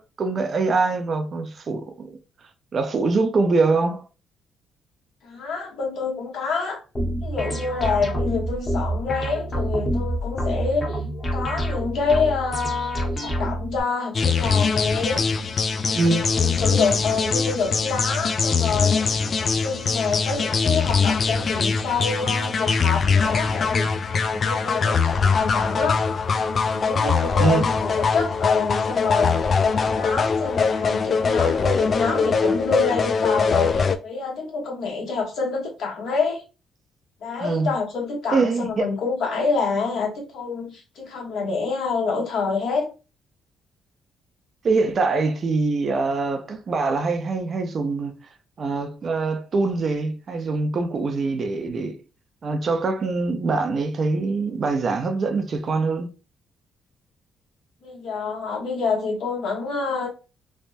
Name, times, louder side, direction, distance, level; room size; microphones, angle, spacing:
voice 1, 0.0-2.2 2.7-4.0 15.9-16.2 27.4-27.7 37.4-37.7 38.3-38.9 44.6-48.1 48.6-52.0 52.4-56.1, right 3 dB, 50° right, 0.5 m, -23 dB
voice 2, 5.2-6.8 7.2-11.0 11.3-15.2 15.9-19.1 19.4-26.0 26.3-36.4 37.2-42.9 57.8-60.1, left 4 dB, 70° left, 1.1 m, -27 dB
sound 1, 6.9-13.8, right 1 dB, 30° left, 0.9 m, -27 dB
sound 2, 14.1-34.0, left 5 dB, 45° left, 0.3 m, -22 dB
3.3 x 2.1 x 2.6 m
cardioid pair, 90°, 0 cm